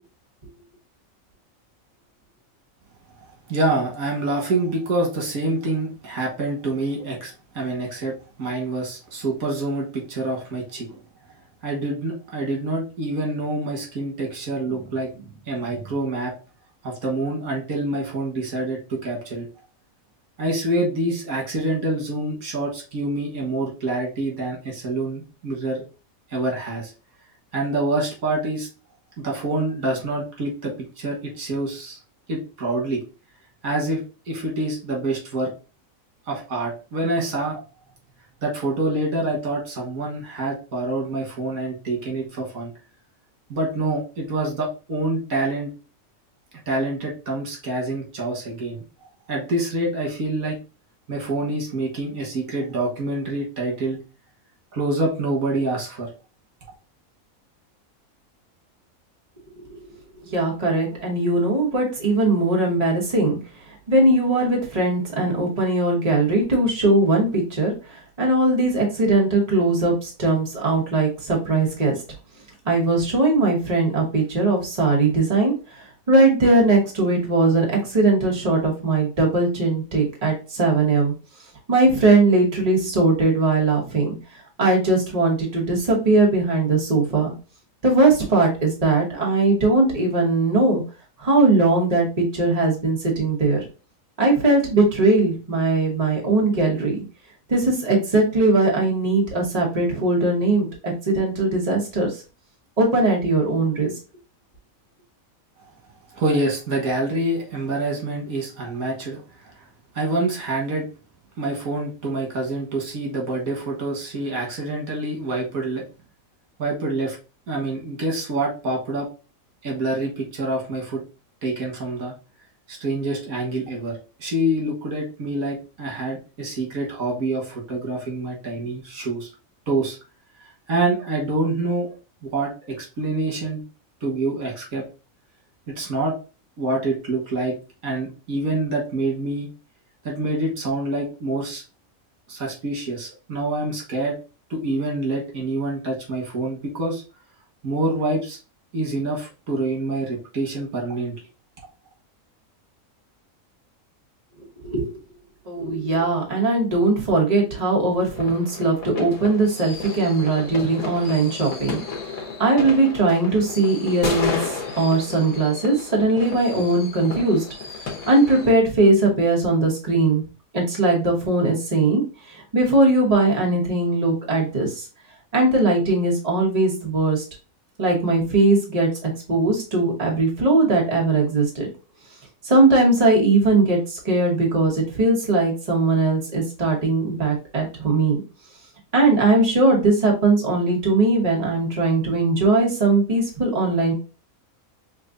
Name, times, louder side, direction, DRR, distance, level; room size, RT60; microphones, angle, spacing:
voice 1, 3.2-11.0 11.6-16.3 16.8-19.5 20.4-25.8 26.3-26.9 27.5-28.7 29.2-32.0 32.3-33.0 33.6-35.5 36.3-37.6 38.4-42.7 43.5-45.7 46.7-50.6 51.1-54.0 54.7-56.1 106.1-109.2 109.6-109.7 110.0-110.9 111.4-115.8 116.6-117.2 117.5-119.1 119.6-121.0 121.4-122.1 122.7-129.3 129.7-130.0 130.7-131.9 132.2-133.6 134.0-134.9 135.7-136.1 136.6-137.5 137.8-139.5 140.0-141.6 142.3-144.2 144.5-147.0 147.6-148.4 148.7-151.1, right 2 dB, 90° right, -1 dB, 1.7 m, -26 dB
voice 2, 60.2-63.4 63.9-71.9 72.6-81.1 81.7-84.1 84.6-87.3 87.8-90.8 91.2-93.6 94.2-97.0 97.5-102.2 102.8-103.9 154.6-155.0 155.5-161.8 162.4-167.4 168.1-170.2 170.5-174.8 175.3-177.2 177.8-181.7 182.4-188.2 188.9-193.9, right 2 dB, 30° right, -1 dB, 1.1 m, -20 dB
sound 1, 158.1-168.5, left 5 dB, 80° left, 1.4 m, -33 dB
6.1 x 2.3 x 2.5 m, 0.33 s
omnidirectional pair, 1.5 m